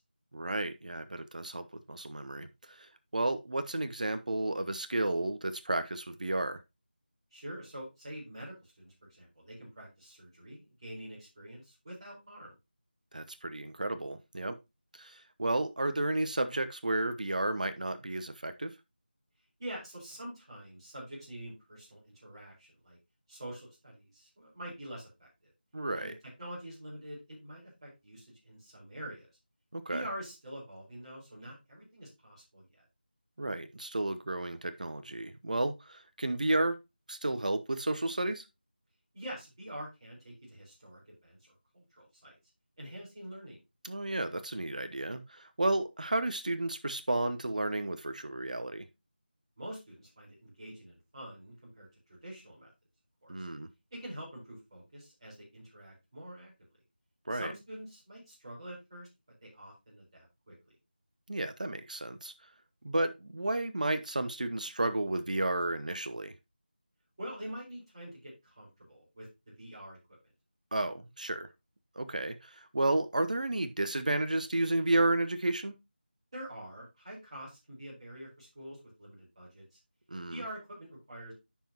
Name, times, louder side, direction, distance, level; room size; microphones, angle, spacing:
voice 1, 0.3-6.6 13.1-14.5 14.9-18.7 25.7-26.1 29.7-30.1 33.4-36.8 37.1-38.4 43.8-48.9 53.3-53.7 57.3-57.5 61.3-62.3 62.8-66.3 70.7-71.5 72.0-75.8 80.1-80.4, right 2 dB, 50° right, 0.8 m, -32 dB
voice 2, 7.3-12.5 19.6-23.0 23.3-25.5 26.0-26.1 26.4-29.3 29.9-32.8 39.1-41.5 41.7-42.4 42.8-43.6 49.6-52.7 53.2-53.5 53.9-56.5 57.3-59.1 59.4-60.8 67.2-69.3 69.6-70.0 76.3-79.8 80.3-81.3, right 1 dB, 30° right, 4.3 m, -46 dB
10.0 x 5.5 x 2.9 m
figure-of-eight pair, 170°, 6 cm